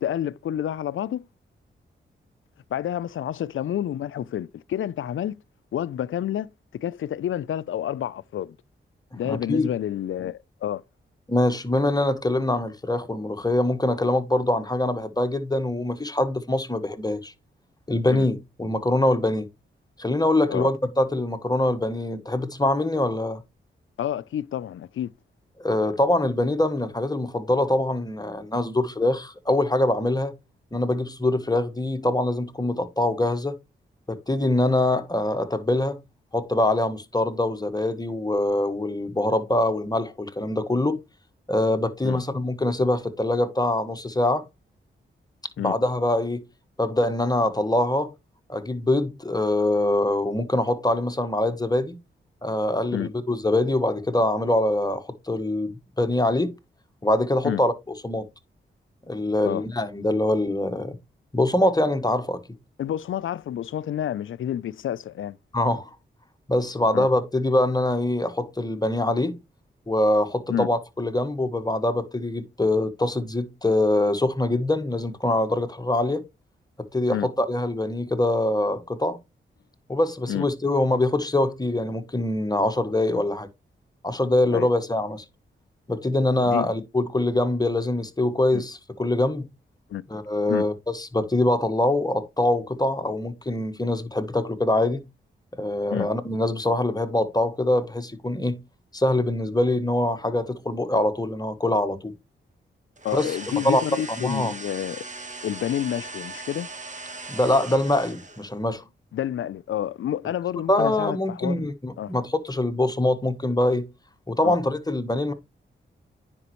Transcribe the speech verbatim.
تقلب كل ده على بعضه، بعدها مثلا عصره ليمون وملح وفلفل، كده انت عملت وجبه كامله تكفي تقريبا ثلاث او اربع افراد. ده أكيد. بالنسبه لل اه ماشي، بما إننا اتكلمنا عن الفراخ والملوخية، ممكن أكلمك برضو عن حاجة أنا بحبها جدا ومفيش حد في مصر ما بيحبهاش: امم البانيه والمكرونة والبانيه. خليني أقول لك اه الوجبة بتاعت المكرونة والبانيه، تحب تسمع مني ولا؟ اه اكيد طبعا اكيد. آه طبعا البانيه ده من الحاجات المفضلة طبعا. آه، إنها صدور فراخ. أول حاجة بعملها إن أنا بجيب صدور الفراخ دي، طبعا لازم تكون متقطعة وجاهزة. ببتدي إن أنا آه، أتبلها. أحط بقى عليها مستردة وزبادي و- والبهارات بقى والملح والكلام ده كله. أه ببتدي امم مثلا ممكن اسيبها في التلاجة بتاع نص ساعة. امم بعدها بقى ايه؟ ببدأ ان انا اطلعها. اجيب بيض أه وممكن احط عليه مثلا معلقة زبادي. آه، اقلب امم البيض والزبادي، وبعد كده اعمله على احط البانيه عليه. وبعد كده احطه امم على البقسماط ال- اه الناعم ده اللي هو البقسماط، يعني انت عارفه اكيد. البقسماط، عارف البقسماط الناعم، مش اكيد اللي بيتسقسق يعني. اه. بس بعدها امم ببتدي بقى ان انا ايه احط البانيه عليه. واحط امم طبعا في كل جنب. وبعدها ببتدي اجيب آه، طاسة زيت آه، سخنة جدا، لازم تكون على درجة حرارة عالية. ببتدي امم احط عليها البانيه كده قطع. وبس بسيبه امم يستوي. هو ما بياخدش سوا كتير، يعني ممكن عشر دقايق ولا حاجة. عشر دقايق ايوه. لربع ساعة مثلا. ببتدي ان انا دي اقلبه لكل جنب، لازم يستوي امم كويس في كل جنب. امم امم آه، بس ببتدي بقى اطلعه اقطعه قطع، او ممكن في ناس بتحب تاكله كده عادي. امم آه، انا من الناس بصراحه اللي بحب اقطعه كده، بحيث يكون ايه سهل بالنسبه لي، ان هو حاجه تدخل بقي على طول، ان هو اكلها على طول. اه بس بتبقى دي دي طالعه بقى طريقه طعمها. ال- البانيه المشوي مش كده؟ ده لا، ده المقلي مش المشوي. ده المقلي. اه م... انا برضو المشوي ممكن ده اساعدك في حوار. ممكن اه ما تحطش البقسماط، ممكن بقى ايه. وطبعا اه طريقه البانيه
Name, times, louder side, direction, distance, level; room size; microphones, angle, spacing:
voice 1, 0.0-1.3 2.7-5.4 5.7-8.6 9.1-10.8 18.1-18.3 20.5-20.7 24.0-25.1 42.0-42.2 45.6-45.7 52.9-53.1 57.4-57.6 59.4-59.6 62.8-65.4 66.9-67.1 70.5-70.7 77.1-77.3 80.3-80.5 84.5-84.7 86.4-86.7 88.5-88.6 89.9-90.0 90.5-90.6 95.9-96.1 103.0-105.1 105.4-106.7 109.1-111.7 112.0-112.1 114.4-114.6, left 10 dB, 75° left, 0.5 m, -29 dB
voice 2, 9.1-9.7 11.3-17.3 17.9-19.5 20.0-23.4 25.6-30.3 30.7-33.5 34.1-36.0 36.3-41.0 41.5-44.4 45.6-46.5 46.8-48.1 48.5-52.0 52.4-56.5 57.0-57.7 58.0-58.3 59.1-61.0 61.3-62.4 65.5-65.9 66.5-69.3 69.9-76.2 76.9-79.2 79.9-83.5 84.0-85.2 85.9-89.5 90.1-95.0 95.6-98.6 98.9-102.1 103.1-103.3 103.6-103.8 104.2-104.5 107.3-108.8 110.7-113.9 114.3-115.3, left 1 dB, 20° left, 1.3 m, -24 dB
sound 1, 103.0-108.6, right 3 dB, 35° right, 1.8 m, -39 dB
9.7 x 5.2 x 3.0 m
cardioid pair, 50°, 21 cm